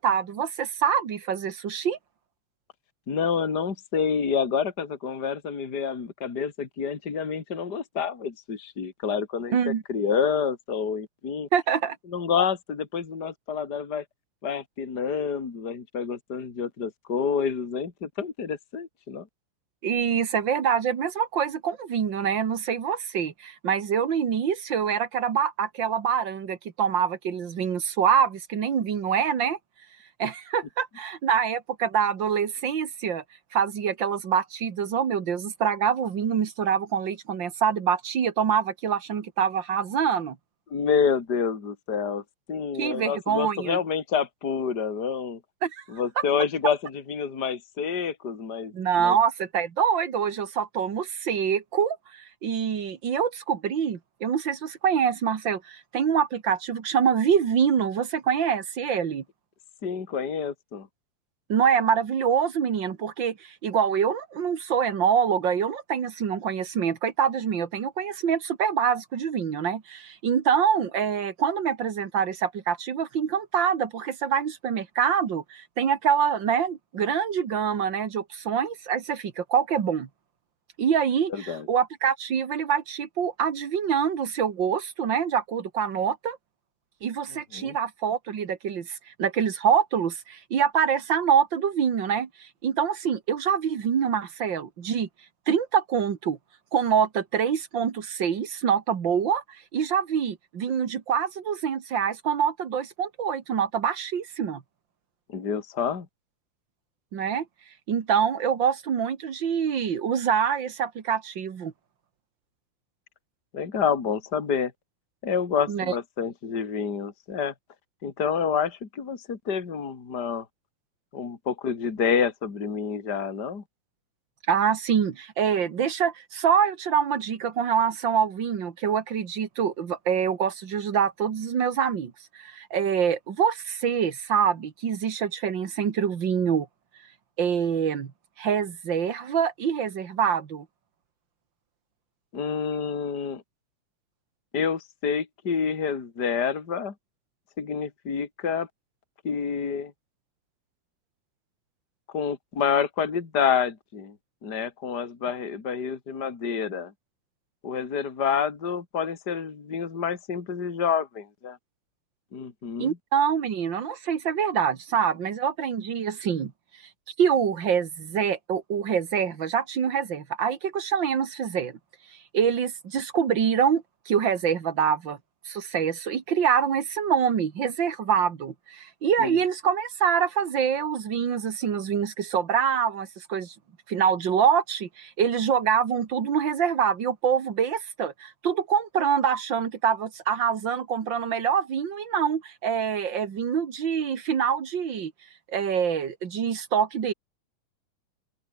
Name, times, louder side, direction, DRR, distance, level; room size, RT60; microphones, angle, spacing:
voice 1, 0.0-2.0 9.5-9.8 11.5-12.0 19.8-29.6 30.2-33.2 33.5-40.4 42.8-43.8 45.6-45.8 46.2-46.3 48.7-59.2 61.5-80.1 80.8-86.4 87.0-95.1 95.5-96.4 96.7-99.4 99.7-104.6 107.1-107.5 107.9-111.7 115.7-115.9 124.5-136.7 137.4-138.1 138.4-140.7 162.8-166.5 167.2-171.7 172.3-175.2 175.5-183.5 183.9-195.1 195.5-197.1, right 7 dB, 45° right, 2.0 m, -25 dB
voice 2, 3.1-11.5 12.1-14.0 14.4-19.3 40.7-42.2 42.5-45.4 45.9-49.2 59.8-60.9 81.3-81.7 87.5-87.8 105.3-106.1 113.5-114.7 115.2-117.5 118.0-120.5 121.1-123.6 142.3-143.4 144.5-146.9 147.6-148.7 149.2-149.9 152.1-154.1 154.4-156.9 157.6-161.6 162.3-162.9 179.2-179.4, left 6 dB, 35° left, 3.0 m, -28 dB
open air
omnidirectional pair, 3.5 m